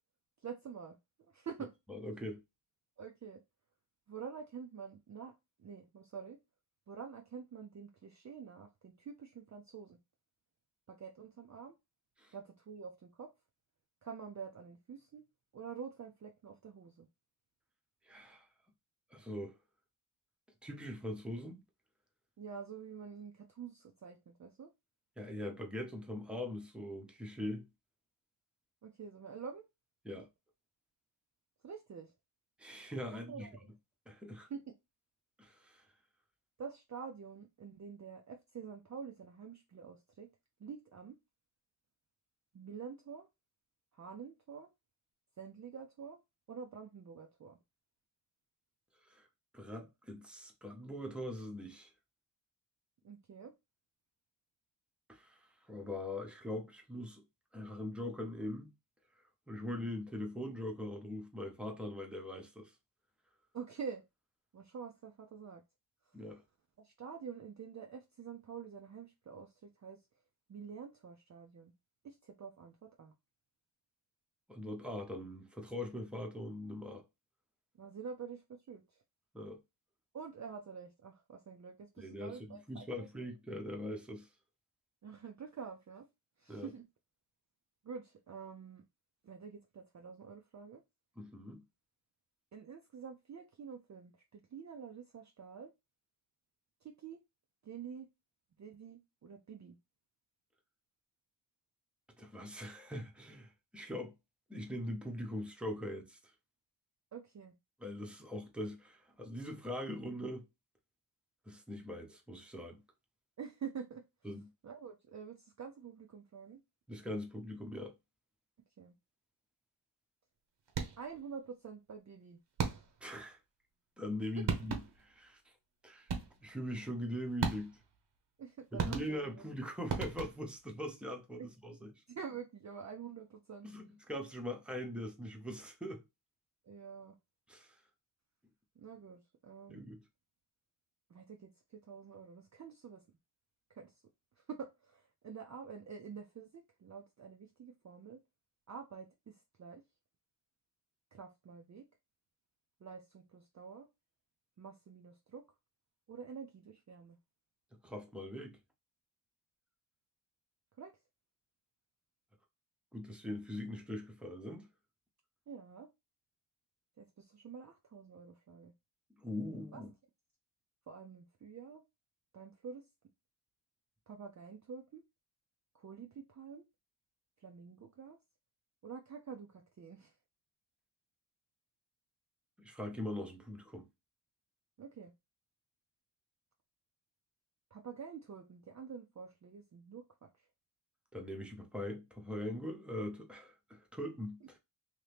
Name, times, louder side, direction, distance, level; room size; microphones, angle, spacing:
voice 1, 0.4-1.0 1.3-1.7 3.0-3.4 4.1-5.3 5.6-6.4 6.9-10.0 10.9-11.7 12.3-13.3 14.0-15.2 15.5-17.1 22.4-24.7 28.8-29.6 31.6-32.1 33.1-33.6 34.5-34.6 36.6-40.3 40.6-41.2 42.5-43.3 43.9-44.7 45.4-46.2 46.5-47.6 53.0-53.5 63.5-64.0 64.5-65.6 66.1-66.2 66.8-70.0 70.5-71.7 72.0-73.1 77.8-79.0 80.1-83.1 85.0-86.1 86.4-86.8 87.8-88.8 89.2-90.8 92.5-95.7 96.8-97.2 97.6-98.1 98.6-99.8 107.1-107.5 113.4-114.0 114.6-116.6 118.8-119.0 121.0-122.4 124.4-124.5 128.4-129.2 131.4-131.5 132.1-133.7 136.6-137.2 138.8-139.9 141.1-143.0 143.7-143.9 144.4-148.2 148.7-149.8 151.1-151.9 152.8-153.9 154.6-155.4 156.1-157.2 160.8-160.9 165.5-165.9 167.0-168.7 169.7-169.8 170.9-171.8 172.3-172.8 174.1-175.0 175.7-176.7 177.4-178.2 178.8-180.1 184.8-185.1 187.7-190.0, right 6 dB, 40° right, 0.4 m, -47 dB
voice 2, 1.9-2.4 12.2-12.3 18.1-18.5 19.1-19.5 20.6-21.6 25.2-27.7 30.0-30.3 32.6-33.5 34.1-34.5 35.4-35.8 49.1-49.3 49.5-51.9 55.1-55.4 55.7-57.2 57.5-58.7 59.5-62.7 66.1-66.4 74.5-77.0 79.3-79.6 82.0-84.3 86.5-86.7 91.2-91.6 102.2-104.1 104.5-106.3 107.8-110.4 111.5-112.8 114.2-114.5 116.9-117.9 123.0-123.4 124.0-125.4 125.8-126.1 126.4-127.8 128.7-131.9 133.6-136.0 137.5-137.7 139.7-140.0 157.8-158.6 162.9-164.7 169.2-169.9 182.6-183.9 191.1-194.6, left 1 dB, ahead, 0.7 m, -42 dB
sound 1, 120.7-121.2 122.6-123.1 124.1-124.2 124.5-125.1 126.1-126.6 127.4-128.0 128.8-129.4 129.9-130.6, right 6 dB, 60° right, 0.8 m, -36 dB
2.8 x 2.8 x 3.3 m
wide cardioid pair, 115°, 48 cm